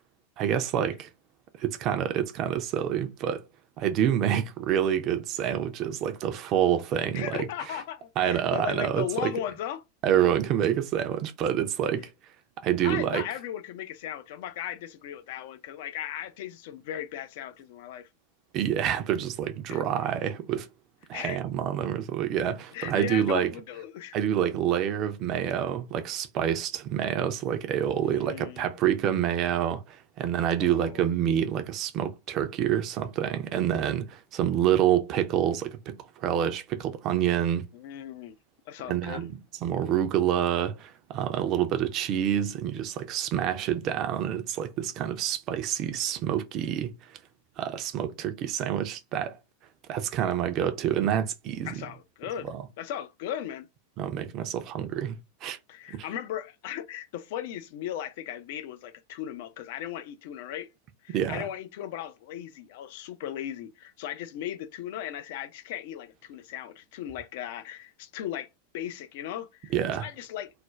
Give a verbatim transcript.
I guess like it's kind of it's kind of silly, but I do make really good sandwiches, like the full thing. Like I know, I know, Like the it's long like ones, huh? everyone can make a sandwich, but it's like I do I not like everyone can make a sandwich. I'm like I disagree with that one because like I, I've tasted some very bad sandwiches in my life. yeah, they're just like dry with ham on them or something. Yeah, but I Yeah, do no, like but the, I do like layer of mayo, like spiced mayo, so like aioli, like a mm, paprika mayo, and then I do like a meat, like a smoked turkey or something, and then some little pickles, like a pickled relish, pickled onion, mm, that sounds and good. then some arugula, uh, a little bit of cheese, and you just like smash it down, and it's like this kind of spicy, smoky uh, smoked turkey sandwich. That that's kind of my go-to, and that's That easy sounds as good. well. That sounds good, man. I'm making myself hungry. I remember the funniest meal I think I made was like a tuna melt because I didn't want to eat tuna, right? I didn't Yeah. want to eat tuna, but I was lazy. I was super lazy. So I just made the tuna and I said, I just can't eat like a tuna sandwich. Tuna like uh it's too like basic, you know? So Yeah. I just like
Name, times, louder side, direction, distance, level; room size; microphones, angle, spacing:
voice 1, 0.4-1.1 1.6-3.5 3.8-7.8 8.2-9.3 10.0-12.1 12.6-13.2 18.5-20.7 21.1-23.5 24.1-37.7 38.9-39.3 39.6-47.1 47.6-49.4 49.9-51.9 52.5-52.6 54.0-55.6 55.9-56.1 61.1-61.5 69.7-70.1, right 10 dB, 35° right, 0.4 m, -27 dB
voice 2, 7.1-9.8 12.8-18.1 19.7-19.8 21.1-21.4 22.7-24.1 28.0-28.7 30.6-31.1 37.7-38.3 38.7-39.2 51.7-52.5 52.8-53.7 55.7-60.7 61.0-68.5 68.7-70.5, left 10 dB, 50° left, 0.3 m, -37 dB
2.4 x 2.1 x 3.0 m
figure-of-eight pair, 90°, 0 cm